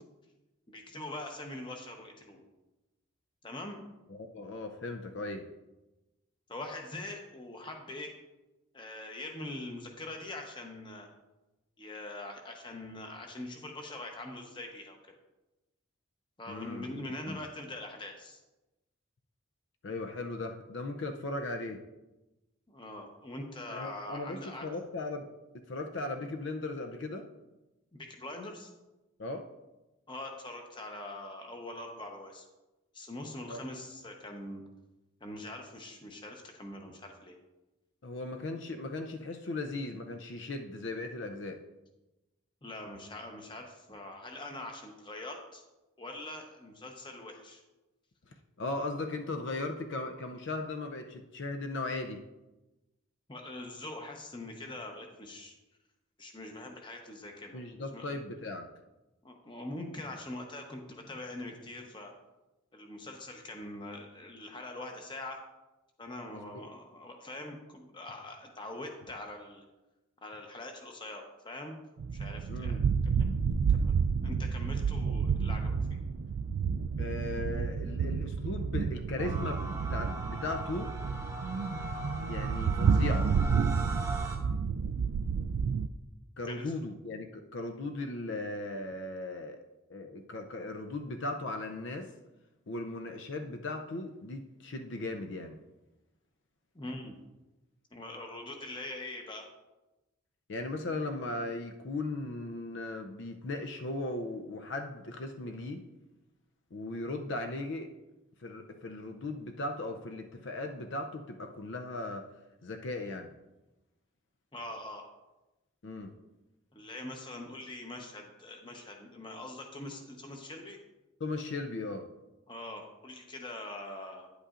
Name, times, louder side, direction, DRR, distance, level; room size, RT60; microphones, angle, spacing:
voice 1, 0.7-2.4 3.4-3.8 6.5-8.1 8.7-11.1 11.8-15.1 16.4-18.4 22.7-24.7 27.9-28.7 30.1-32.4 32.9-34.6 35.2-37.4 42.6-45.6 46.0-47.6 53.3-55.5 56.2-58.2 59.2-62.1 62.7-65.4 66.0-69.6 70.2-71.7 72.1-72.8 73.1-73.3 73.7-74.0 74.2-76.0 86.4-86.7 96.7-97.2 97.9-99.5 114.5-115.1 116.7-120.8 122.5-124.3, left 2 dB, 20° left, 3 dB, 0.9 m, -43 dB
voice 2, 4.1-5.5 16.5-17.4 19.8-21.8 23.7-25.3 25.5-27.3 29.2-29.5 33.5-33.6 38.0-41.6 48.3-52.2 57.5-58.7 66.3-66.7 72.5-72.8 77.0-79.6 79.9-80.9 82.3-83.3 86.4-89.6 89.9-92.1 92.7-95.6 100.5-105.8 106.7-107.9 108.4-112.3 112.6-113.3 115.8-116.1 121.2-122.1, left 2 dB, 60° left, 5 dB, 0.5 m, -37 dB
sound 1, 72.0-85.9, right 6 dB, 70° right, 0.3 m, -30 dB
sound 2, 79.2-84.4, right 2 dB, 15° right, 0.8 m, -40 dB
9.9 x 8.1 x 2.5 m, 1.0 s
head